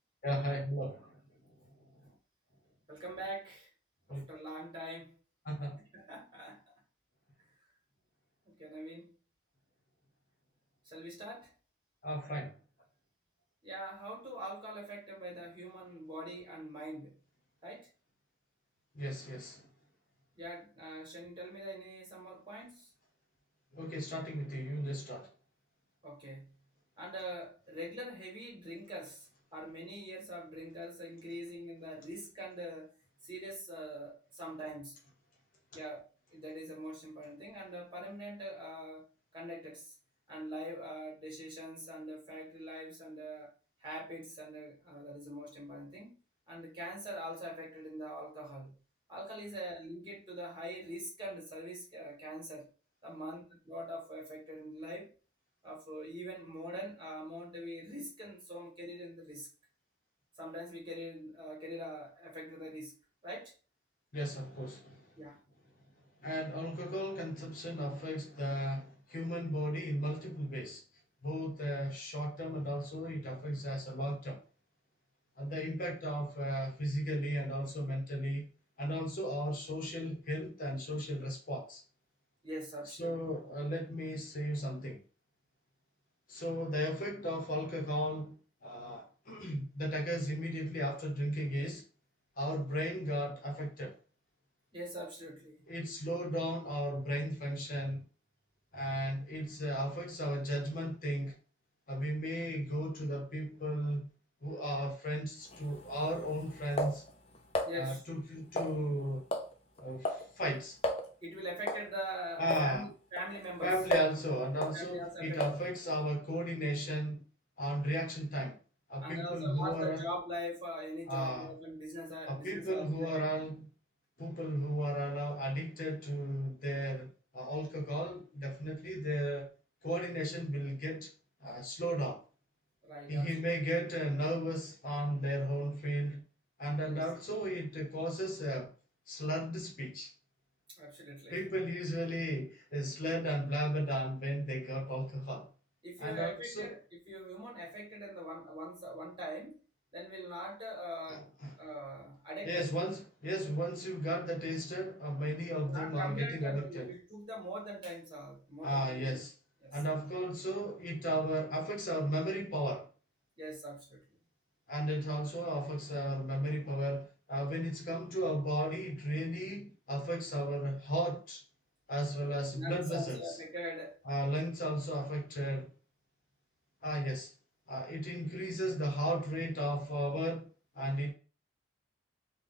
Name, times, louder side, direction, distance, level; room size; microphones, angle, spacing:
voice 1, 0.2-1.1 4.1-4.2 5.4-5.8 12.0-12.5 18.9-19.7 23.7-25.3 64.1-65.0 66.2-70.8 71.2-74.4 75.4-78.5 78.8-81.8 82.9-85.0 86.3-88.3 88.6-91.8 92.4-93.9 95.7-98.0 98.7-101.4 101.9-104.1 104.4-107.0 107.7-109.2 109.8-110.8 112.4-112.9 113.6-117.2 117.6-118.6 118.9-120.0 121.1-121.5 122.3-123.6 124.2-127.1 127.3-129.5 129.8-131.1 131.4-132.2 133.1-136.2 136.6-138.7 139.1-140.1 141.3-145.4 146.0-146.7 151.1-151.5 152.4-156.9 158.6-159.3 159.7-162.9 164.7-171.4 171.9-173.4 174.0-175.7 176.8-177.3 177.7-180.5 180.7-181.1, equal, 50° left, 0.9 m, -35 dB
voice 2, 2.9-3.7 4.1-5.1 5.9-6.6 8.4-9.1 10.8-11.5 13.6-17.1 17.6-17.9 20.3-22.9 26.0-26.5 27.0-29.2 29.5-32.9 33.2-34.9 35.7-39.0 39.3-39.9 40.3-43.5 43.8-46.1 46.5-48.7 49.1-52.7 53.0-55.1 55.6-59.5 60.4-62.9 63.2-63.5 65.2-65.4 82.4-83.3 94.7-95.6 107.6-108.0 111.2-113.7 114.7-115.7 119.0-123.2 132.8-133.4 136.8-137.0 140.7-141.4 145.8-146.8 147.1-149.6 149.9-151.2 151.6-152.6 155.7-159.2 159.6-159.8 163.4-164.0 172.5-174.0, equal, 25° right, 1.6 m, -43 dB
sound 1, 105.5-107.7 108.6-109.0 109.3-109.5 109.8-110.3 110.5-110.6 110.8-111.1 111.7-111.9 112.5-112.7 113.2-114.2 114.6-114.8 115.4-115.7, left 1 dB, 35° left, 0.5 m, -35 dB
3.4 x 2.3 x 3.8 m
head